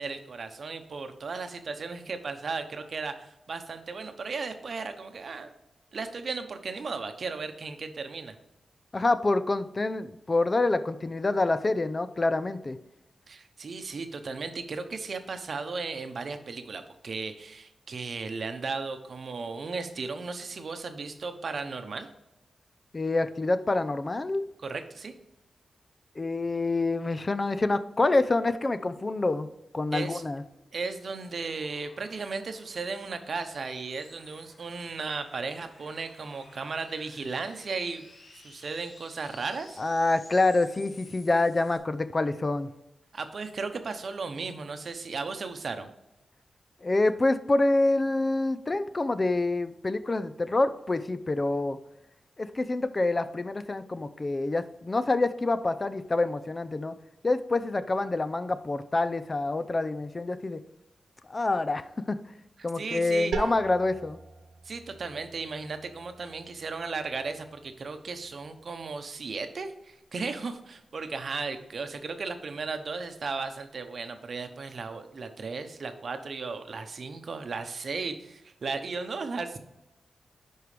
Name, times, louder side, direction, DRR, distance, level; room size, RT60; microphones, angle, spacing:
voice 1, 0.0-5.5 5.9-8.4 13.3-22.1 24.6-25.1 29.9-30.2 30.7-38.0 38.4-39.8 43.1-45.9 62.8-63.3 64.6-79.6, right 4 dB, 60° right, 8 dB, 0.9 m, -35 dB
voice 2, 8.9-12.8 22.9-24.4 26.2-29.5 29.7-30.4 39.8-42.7 46.8-51.8 52.4-56.9 57.2-60.6 61.3-62.2 62.6-64.2, left 2 dB, 30° left, 12 dB, 0.4 m, -27 dB
sound 1, 30.5-41.8, left 2 dB, 60° left, 1.6 m, -55 dB
sound 2, 63.3-68.9, right 4 dB, 80° right, 1.1 m, -41 dB
11.0 x 4.7 x 3.3 m, 0.92 s
wide cardioid pair, 100°, 0 cm